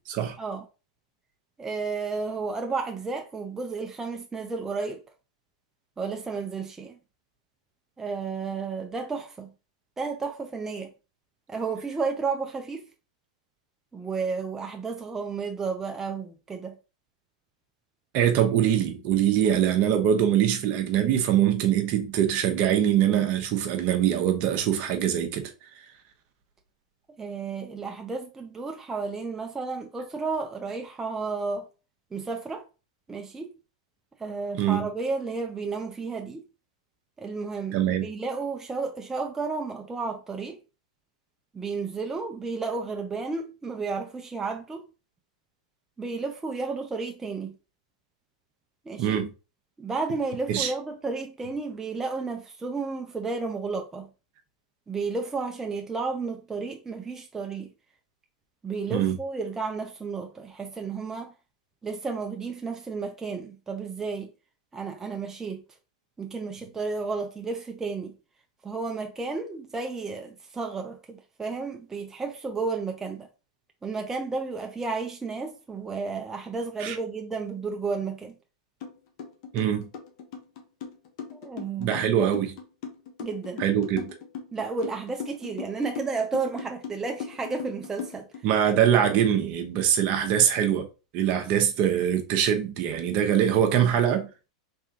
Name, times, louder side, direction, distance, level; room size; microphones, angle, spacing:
voice 1, 1.6-5.0 6.0-7.0 8.0-9.5 10.0-10.9 11.5-12.9 13.9-16.8 27.2-31.7 32.1-32.6 33.1-33.5 34.2-36.4 37.2-40.6 41.5-44.9 46.0-47.6 48.9-49.2 49.8-54.1 54.9-57.7 58.6-61.3 61.8-64.3 64.7-65.6 66.2-68.2 68.6-73.3 73.8-78.4 81.3-82.3 83.2-83.6 84.5-88.3, right 4 dB, 15° right, 0.5 m, -32 dB
voice 2, 18.1-25.5 34.6-34.9 37.7-38.1 49.0-49.3 50.5-50.7 58.9-59.2 76.8-77.0 79.5-79.9 81.8-82.5 83.6-84.1 88.4-90.9 91.1-94.3, right 10 dB, 45° right, 0.9 m, -23 dB
sound 1, 78.8-78.9 79.2-88.4, left 6 dB, 60° left, 1.0 m, -38 dB
3.5 x 3.4 x 2.9 m
hypercardioid pair, 115°, 4 cm